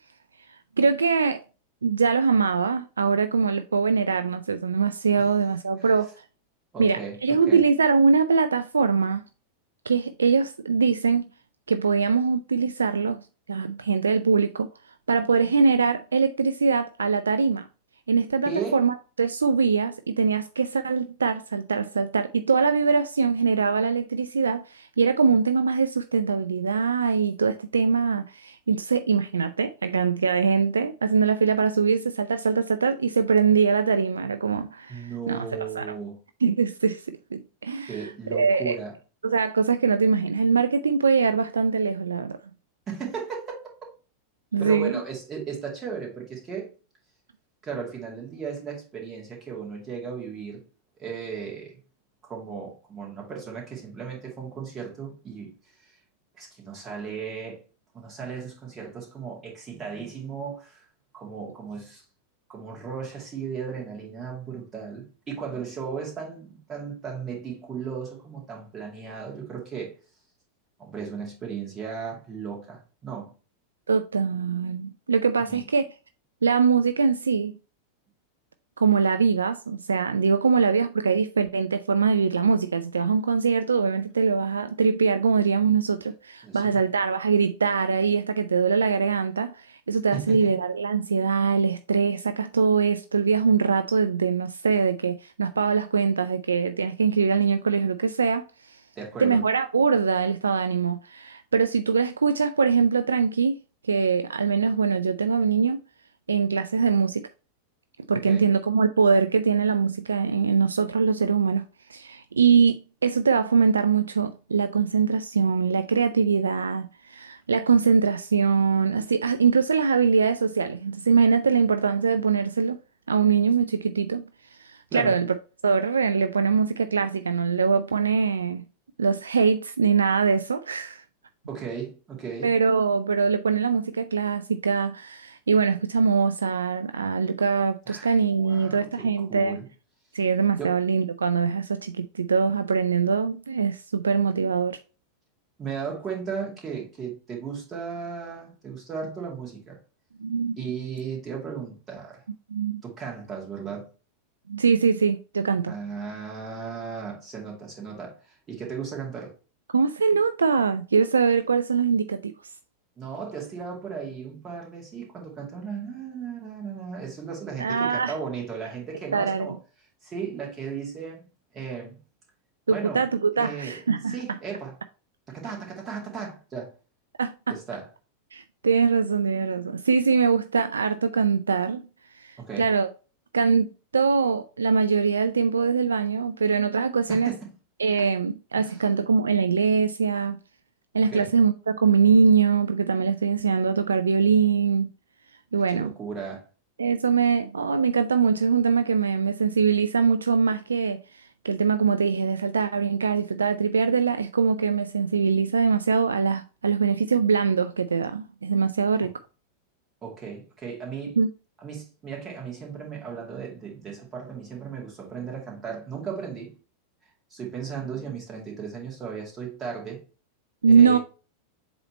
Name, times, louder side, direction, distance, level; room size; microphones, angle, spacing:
voice 1, 0.8-1.4 1.8-6.1 6.8-9.2 9.9-11.3 11.7-13.2 13.5-14.7 15.1-17.7 18.1-35.9 36.4-38.0 38.3-38.8 39.2-42.4 44.5-44.9 73.9-75.9 76.4-77.5 78.8-98.8 99.2-103.6 103.8-105.8 106.3-107.3 108.1-122.8 123.1-124.3 124.6-125.3 125.6-128.6 129.0-131.0 132.4-139.6 140.1-144.8 150.2-150.6 152.5-152.8 154.5-155.7 159.7-162.3 167.6-168.1 169.1-169.6 172.7-174.2 177.2-177.6 178.3-181.8 182.2-182.9 183.3-187.3 187.8-190.4 190.9-194.9 195.5-195.9 196.8-209.1 211.2-211.3 220.6-221.0, right 5 dB, 75° right, 0.3 m, -22 dB
voice 2, 6.7-7.6 18.4-18.8 34.9-36.2 37.9-38.9 42.9-43.7 44.6-46.7 47.6-50.6 51.0-51.8 52.2-55.5 55.8-55.9 56.4-57.6 57.9-60.8 61.1-62.0 62.5-69.9 70.8-73.3 75.4-75.7 86.4-86.8 90.1-90.5 99.0-99.4 108.1-108.5 124.9-125.2 131.5-132.5 137.9-139.7 140.6-140.8 145.6-149.8 150.6-152.2 152.8-153.9 155.7-159.3 163.0-169.6 170.0-171.2 171.5-172.0 172.7-173.0 173.4-173.8 174.1-174.7 175.3-176.7 177.5-177.9 182.4-182.7 187.1-187.5 188.6-188.8 191.1-191.3 195.7-196.4 209.0-209.1 210.0-211.2 211.6-216.6 217.3-220.0 220.7-221.0, right 6 dB, 25° right, 2.2 m, -36 dB
7.6 x 3.1 x 4.0 m
figure-of-eight pair, 90°, 0 cm